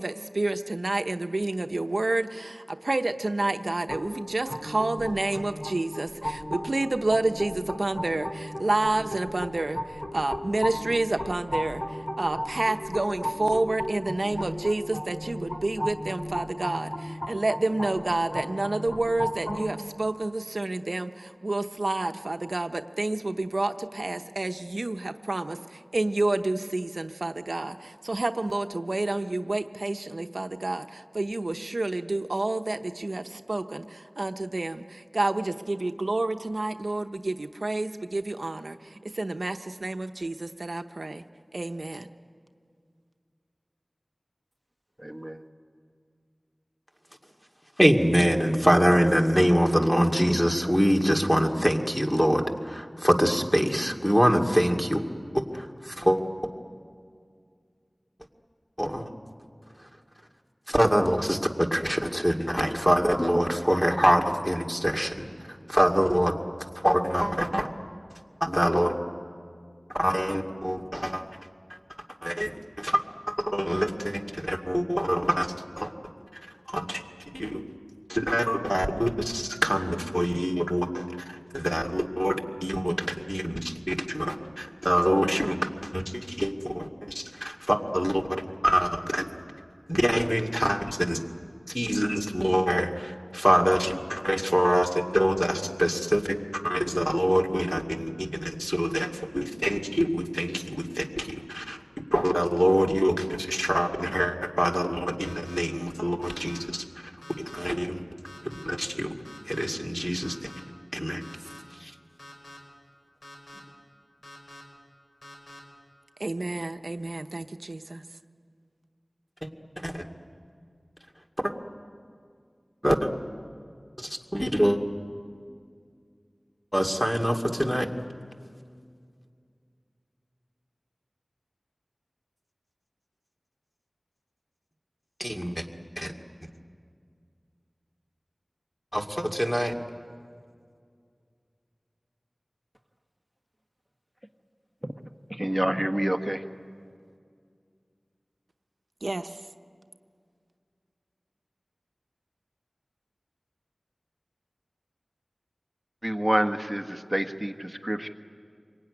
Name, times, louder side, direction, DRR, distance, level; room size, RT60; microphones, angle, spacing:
voice 1, 0.0-41.2 41.5-42.1 116.2-118.0 149.0-149.3, right 2 dB, 80° right, 7 dB, 0.8 m, -29 dB
sound 1, 3.9-19.7, equal, 40° left, 3.8 m, -35 dB
voice 2, 45.0-45.4 145.3-146.4 156.0-158.1, right 1 dB, 15° right, 5 dB, 1.5 m, -28 dB
voice 3, 47.8-55.0 55.3-56.2 58.8-59.1 60.7-65.3 65.7-66.4 66.8-67.7 68.4-69.0 69.9-71.3 72.2-72.5 72.8-73.0 73.3-75.9 76.7-77.0 77.3-77.6 78.1-89.2 89.9-91.2 91.7-101.8 102.1-107.1 107.4-108.0 108.6-109.1 109.5-110.5 110.9-111.2 111.8-111.9 119.8-120.1 121.4-121.5 122.8-123.1 124.0-124.8 126.7-127.9 135.2-135.6 136.0-136.1 138.9-139.7, equal, 10° left, 2 dB, 2.3 m, -25 dB
sound 2, 105.2-105.6 106.2-106.6 107.2-107.6 108.2-108.6 109.2-109.6 110.2-110.6 111.2-111.6 112.2-112.6 113.2-113.6 114.2-114.6 115.2-115.6, left 1 dB, 80° left, 6.0 m, -46 dB
26.0 x 22.5 x 9.9 m, 2.2 s
wide cardioid pair, 50°, 0 cm